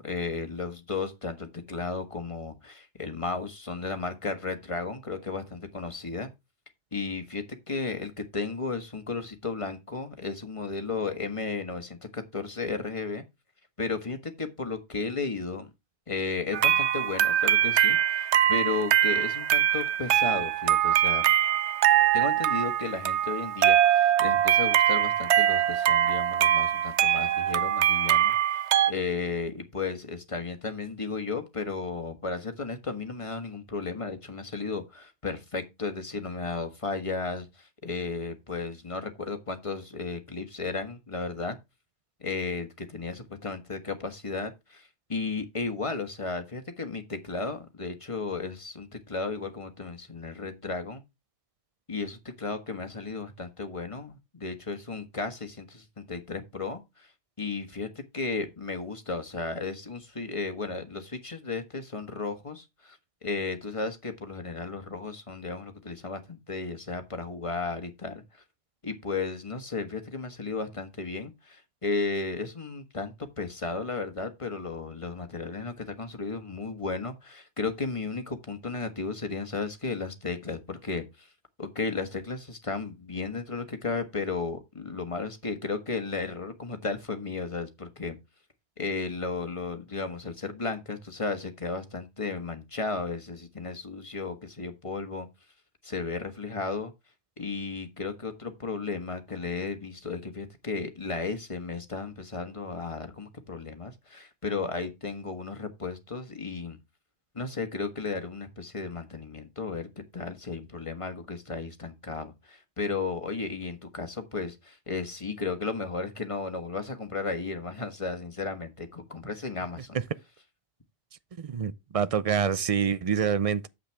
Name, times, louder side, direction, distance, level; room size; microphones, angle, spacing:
voice 1, 0.0-6.3 6.9-13.2 13.8-15.7 16.1-21.3 22.1-41.6 42.2-51.0 51.9-57.1 57.4-68.2 68.8-81.3 81.6-88.2 88.8-95.3 95.8-96.9 97.4-106.8 107.3-109.9 110.1-120.0, left 4 dB, 30° left, 1.5 m, -34 dB
sound 1, 16.5-28.9, right 11 dB, 85° right, 1.0 m, -23 dB
voice 2, 121.4-123.7, right 7 dB, 45° right, 0.5 m, -26 dB
9.2 x 7.7 x 3.4 m
omnidirectional pair, 1.1 m